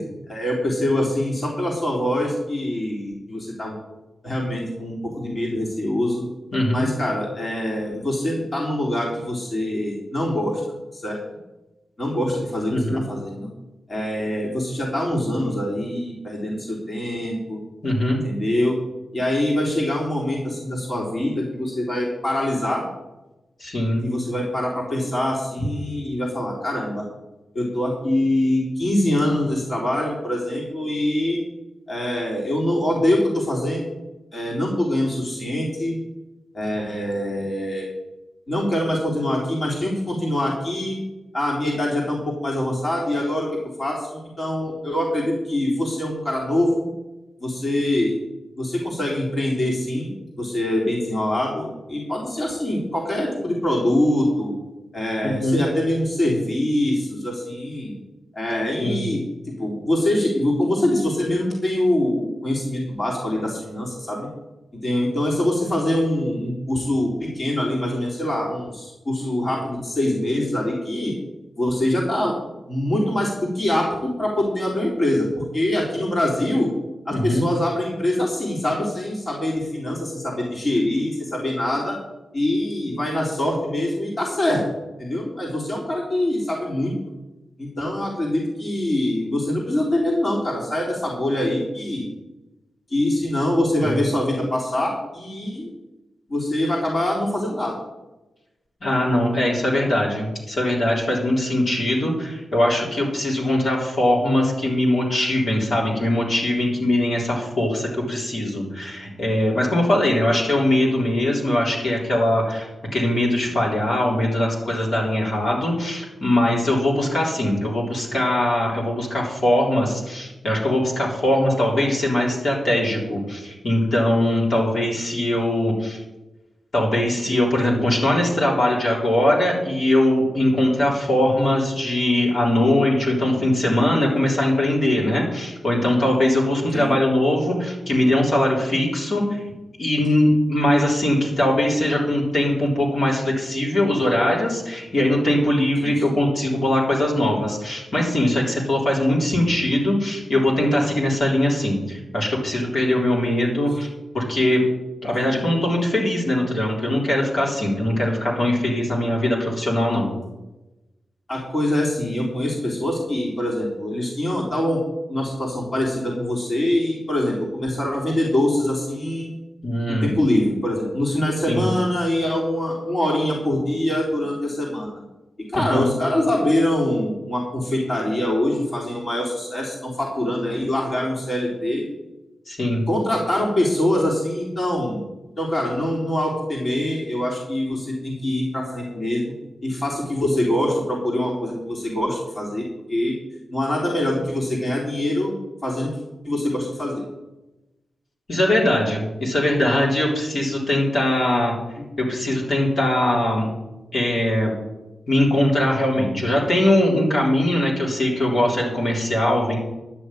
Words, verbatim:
É, eu percebo assim, só pela sua voz, que, que você tá realmente com um pouco de medo, receoso. Mas, Uhum. cara, é, você tá num lugar que você não gosta, certo? Não gosta de fazer o que você está Uhum. fazendo. É, você já está há uns anos aí, perdendo seu tempo, Uhum. entendeu? E aí vai chegar um momento assim da sua vida que você vai paralisar e Sim. você vai parar para pensar assim e vai falar, caramba, eu estou aqui quinze anos nesse trabalho, por exemplo, e é, eu não odeio o que eu estou fazendo, é, não estou ganhando o suficiente, é, não quero mais continuar aqui, mas tenho que continuar aqui. A minha idade já está um pouco mais avançada e agora o que, é que eu faço? Então, eu acredito que você é um cara novo, você, você consegue empreender sim, você é bem desenrolado e pode ser assim, qualquer tipo de produto, é, seja até Uhum. mesmo serviços, assim, é, Sim. e tipo, você, como você disse, você mesmo tem o conhecimento básico ali das finanças, sabe? Entendeu? Então é só você fazer um, um curso pequeno ali, mais ou menos, sei lá, um curso rápido de seis meses ali, que você já está muito mais do que apto para poder abrir uma empresa. Porque aqui no Brasil, as pessoas Uhum. abrem empresa assim, sabe? Sem saber de finanças, sem saber de gerir, sem saber nada, e vai na sorte mesmo e dá certo, entendeu? Mas você é um cara que sabe muito. Então eu acredito que você não precisa ter medo, não, cara. Saia dessa bolha aí que que senão você vai ver Sim. sua vida passar e você vai acabar não fazendo nada. Ah, não, é, isso é verdade. Isso é verdade, faz muito sentido. Eu acho que eu preciso encontrar formas que me motivem, sabe? Que me motivem, que me deem essa força que eu preciso. É, mas como eu falei, né? Eu acho que é o medo mesmo, eu acho que é aquela, aquele medo de falhar, o medo das coisas darem errado. Mas eu vou buscar sim, eu vou buscar, eu vou buscar formas. Eu acho que eu vou buscar formas, talvez, de ser mais estratégico. Então, talvez se eu Talvez se eu, por exemplo, continuar nesse trabalho de agora e eu encontrar formas de, à noite ou então no fim de semana, começar a empreender, né? Ou então talvez eu busque um Sim, trabalho novo que me dê um salário fixo e mais assim, que talvez seja com um tempo um pouco mais flexível, os horários, e aí no tempo sim, livre eu sim. consigo bolar coisas novas. Mas sim, isso aí que você falou faz muito sentido e eu vou tentar seguir nessa linha sim. Acho que eu preciso perder o meu medo, porque a verdade é que eu não estou muito feliz, né, no trampo. Eu não quero ficar assim, eu não quero ficar tão infeliz na minha vida profissional, não. A coisa é assim, eu conheço pessoas que, por exemplo, eles tinham, estavam numa situação parecida com você e, por exemplo, começaram a vender doces assim, no tempo Hum, livre, por exemplo, nos finais de sim. semana e uma, uma horinha por dia durante a semana. E, cara, os Aham. caras abriram uma confeitaria hoje, fazem o maior sucesso, estão faturando aí, largaram o C L T, Sim. contrataram pessoas assim, então, então cara, não, não há o que temer. Eu acho que você tem que ir para frente mesmo e faça o que você gosta, procure uma coisa que você gosta de fazer, porque não há nada melhor do que você ganhar dinheiro fazendo o que você gosta de fazer. Isso é verdade. Isso é verdade. Eu preciso tentar. Eu preciso tentar. é, Me encontrar realmente. Eu já tenho um, um caminho, né, que eu sei que eu gosto é do comercial,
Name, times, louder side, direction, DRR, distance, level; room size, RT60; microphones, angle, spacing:
voice 1, 0.0-3.7 4.2-6.2 6.7-10.6 10.9-11.2 12.0-13.5 13.9-17.6 18.2-18.8 19.1-22.8 24.0-27.1 27.5-31.4 31.9-33.9 34.3-36.0 36.5-37.9 38.5-41.0 41.3-46.8 47.4-48.2 48.6-54.5 54.9-57.9 58.3-64.3 64.8-71.2 71.6-72.4 72.7-76.7 77.1-82.0 82.3-84.6 85.0-86.9 87.6-92.1 92.9-95.7 96.3-97.8 136.7-137.0 145.8-145.9 155.2-155.4 158.0-158.1 161.3-164.8 165.1-169.3 169.9-174.9 175.4-181.9 182.9-185.0 185.4-189.3 189.6-193.2 193.5-195.3 195.6-196.0 196.2-197.0 201.8-201.9, left 1 dB, 40° left, -4 dB, 3.8 m, -24 dB
voice 2, 6.5-6.9 12.7-13.0 17.8-18.2 23.6-24.0 55.2-55.6 58.8-59.1 77.1-77.5 93.8-94.0 98.8-112.7 112.9-126.0 126.7-139.4 139.8-153.9 154.1-154.7 155.0-160.1 169.6-170.1 171.5-171.7 175.6-175.9 182.5-182.8 198.3-201.5 202.0-203.5 203.9-204.5 205.1-209.6, left 1 dB, 55° left, -4 dB, 4.0 m, -21 dB
11.5 x 6.6 x 9.1 m, 1.0 s
wide cardioid pair, 90°, 0 cm